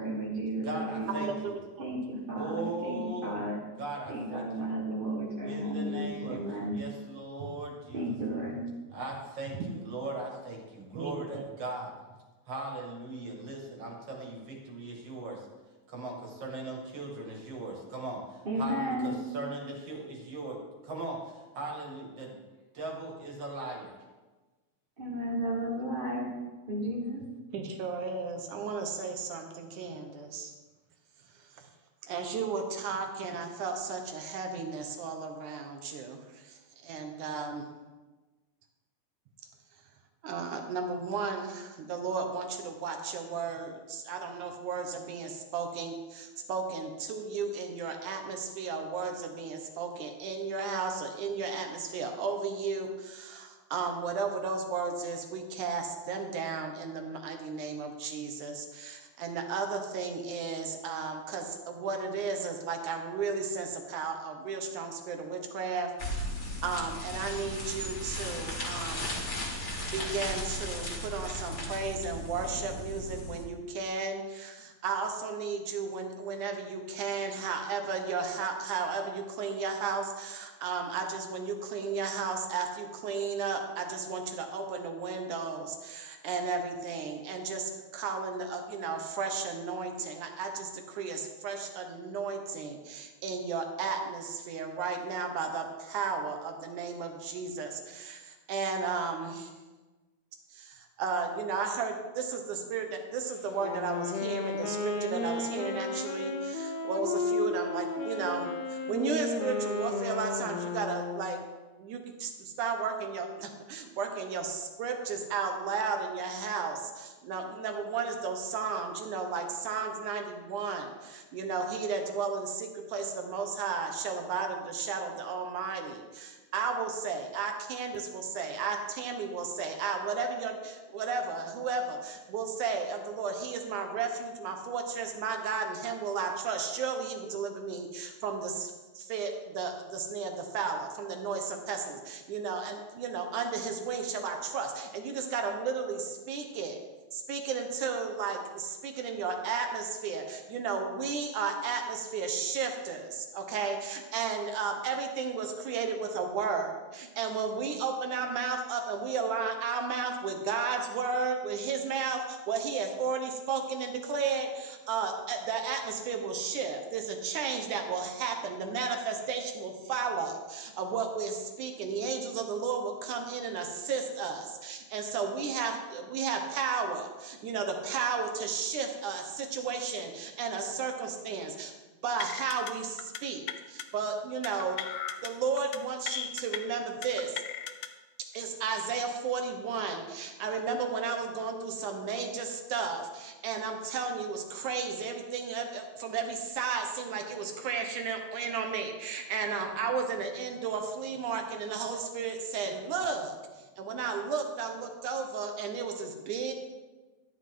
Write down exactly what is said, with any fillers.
We do. God, we thank you. Thank you, Father. Oh, thank you, Father. God, I thank you. In the name of yes, Lord Jesus. Thank you, Lord. I thank you, Lord. I thank you. Glory to God. Hallelujah. Listen, I'm telling you, victory is yours. Come on, concerning them children is yours. Come on. Hallelujah. Concerning the children is yours. Come on. Hallelujah. The devil is a liar. Amen. The devil is a liar. For Jesus. He sure is. I want to say something, Candace. As you were talking, I felt such a heaviness all around you. And um, uh, number one, the Lord wants you to watch your words. I don't know if words are being spoken, spoken to you in your atmosphere, or words are being spoken in your house or in your atmosphere over you. Um, whatever those words is, we cast them down in the mighty name of Jesus. And the other thing is, um, because what it is is like I really sense a power, a real strong spirit of witchcraft, um, and I need you to um, begin to put on some praise and worship music when you can. I also need you when, whenever you can, however your how, however you clean your house. Um, I just when you clean your house, after you clean up, I just want you to open the windows and everything, and just call in the uh, you know fresh anointing. I, I just decree a fresh anointing in your atmosphere right now by the power of the name of Jesus. And um. Uh, you know, I heard this is the spirit that this is the word that I was hearing, the scripture that I was hearing actually. What was a few of them? Like, you know, when you're in spiritual warfare, a lot of times you gotta like you start working your working your scriptures out loud in your house. Now, number one is those Psalms, you know, like Psalms ninety-one. You know, he that dwell in the secret place of the Most High shall abide under the shadow of the Almighty. I will say, I Candace will say, I Tammy will say, I whatever your whatever, whoever will say of the Lord, he is my refuge, my fortress, my God, in him will I trust. Surely he will deliver me from the fit, the, the snare of the fowler, from the noisome pestilence, you know, and, you know, under his wings shall I trust. And you just got to literally speak it. Speak it into like, speak it in your atmosphere. You know, we are atmosphere shifters, okay? And um, everything was created with a word. And when we open our mouth up and we align our mouth with God's word, with his mouth, what he has already spoken and declared, uh, the atmosphere will shift. There's a change that will happen. The manifestation will follow of what we're speaking. The angels of the Lord will come in and assist us. And so we have, we have power. You know, the power to shift a situation and a circumstance by how we speak. But, you know, the Lord wants you to remember this. It's Isaiah forty-one. I remember when I was going through some major stuff, and I'm telling you, it was crazy. Everything from every side seemed like it was crashing in on me. And um, I was in an indoor flea market, and the Holy Spirit said, look. And when I looked, I looked over, and there was this big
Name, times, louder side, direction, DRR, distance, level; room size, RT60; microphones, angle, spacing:
voice 1, 0.0-1.3 1.8-3.6 4.1-6.8 7.9-8.6 18.4-19.2 25.0-26.4 26.6-27.2, right 1 dB, 30° right, -5 dB, 0.9 m, -33 dB
voice 2, 0.6-1.6 2.3-3.5 3.8-4.7 5.4-8.1 8.9-11.9 12.5-15.5 15.9-22.4 22.7-23.9, right 2 dB, 55° right, -1 dB, 3.2 m, -39 dB
voice 3, 1.2-1.6 7.4-7.5 10.9-11.5 27.5-30.5 32.1-37.7 40.2-66.3 66.6-69.2 69.9-99.5 100.5-111.4 111.8-146.8 147.1-181.7 182.0-184.8 185.2-187.4 188.3-206.5, right 5 dB, 90° right, 4 dB, 2.7 m, -34 dB
sound 1, 66.0-73.4, left 1 dB, 25° left, 2.1 m, -36 dB
Wind instrument woodwind instrument, 103.6-111.5, left 4 dB, 65° left, 1.9 m, -33 dB
sound 2, 182.2-182.7 183.0-183.2 183.5-183.8 184.4-185.3 185.6-185.8 186.1-186.6 187.0-187.9, left 10 dB, 85° left, 2.1 m, -36 dB
13.0 x 11.5 x 3.9 m, 1.2 s
omnidirectional pair, 3.4 m